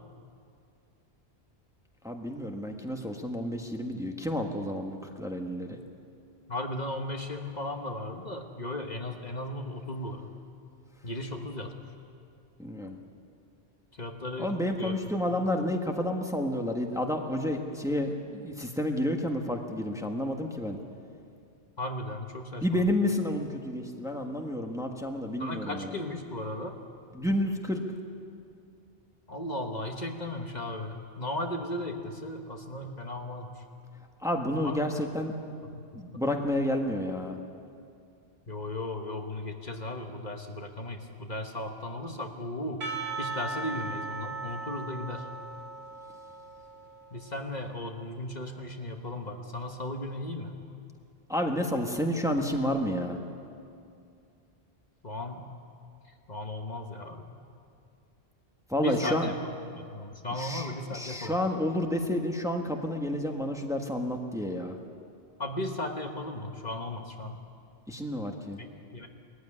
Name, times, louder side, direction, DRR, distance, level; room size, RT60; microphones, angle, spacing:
voice 1, 2.0-5.8 12.6-13.0 14.4-20.8 22.6-26.0 27.1-27.8 34.2-35.3 35.9-37.4 51.3-53.2 58.7-59.3 60.3-64.8 67.9-68.6, left 1 dB, 5° right, 2 dB, 1.4 m, -30 dB
voice 2, 6.5-10.4 11.0-11.7 14.0-14.9 21.8-22.8 25.4-26.7 29.3-33.6 34.6-34.8 35.7-35.8 38.5-42.8 43.2-45.3 47.1-50.6 55.0-55.5 56.3-57.3 58.8-59.3 59.8-61.4 65.4-67.4 68.6-69.1, left 1 dB, 45° left, 3 dB, 1.3 m, -36 dB
Percussion / Church bell, 42.8-47.4, right 3 dB, 90° right, 3.1 m, -38 dB
20.5 x 15.0 x 9.8 m, 2.4 s
omnidirectional pair, 1.1 m